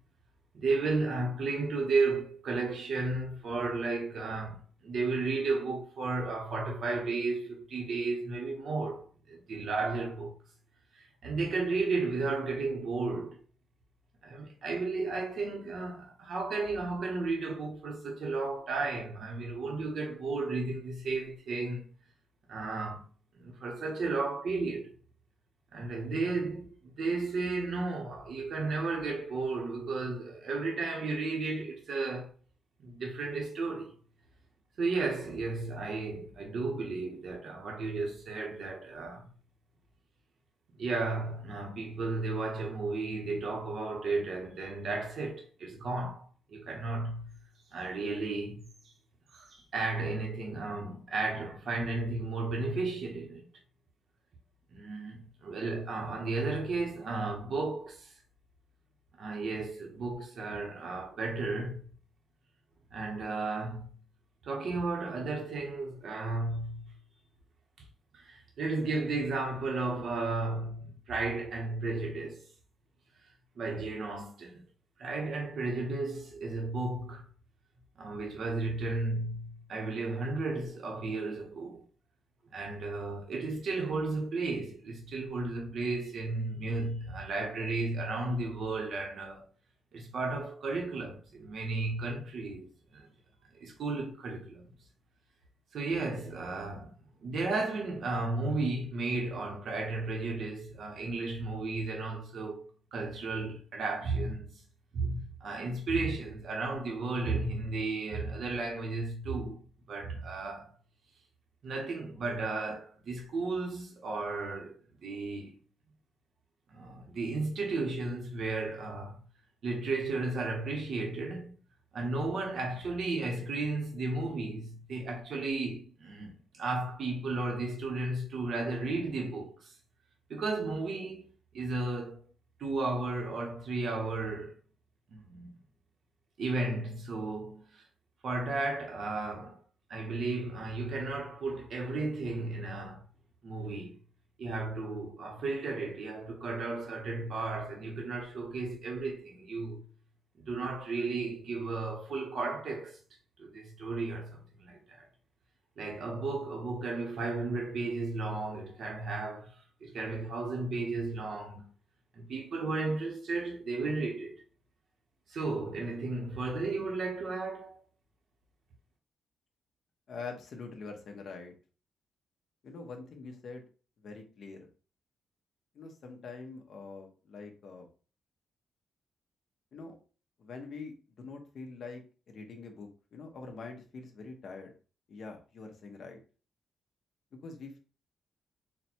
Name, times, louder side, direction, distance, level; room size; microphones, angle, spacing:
voice 1, 0.5-10.3 10.9-13.4 14.2-21.9 22.5-23.0 23.3-24.9 25.7-32.3 32.8-33.9 34.8-39.3 40.8-46.2 46.5-47.4 47.7-48.7 49.3-53.5 54.7-55.2 55.4-58.1 59.2-61.9 62.9-63.9 64.4-66.9 68.1-72.4 73.6-74.7 75.0-77.2 78.0-81.8 82.5-89.4 89.9-93.1 93.6-94.7 95.7-96.9 97.2-104.6 104.9-109.6 109.9-110.7 111.6-115.5 116.7-119.2 119.6-121.6 121.9-129.7 130.3-132.3 132.6-134.5 135.1-135.6 136.4-137.8 138.2-139.6 139.9-143.0 143.4-144.0 144.4-149.8 150.4-153.0 153.4-155.1 155.8-161.7 162.2-164.4 165.3-167.8, right 3 dB, 50° right, 0.8 m, -34 dB
voice 2, 170.1-171.5 172.6-173.6 174.0-174.7 175.7-177.9 179.7-179.9 180.4-184.7 185.1-186.2 187.3-187.8, left 4 dB, 50° left, 0.9 m, -45 dB
4.2 x 2.1 x 4.3 m
wide cardioid pair, 175°, 0 cm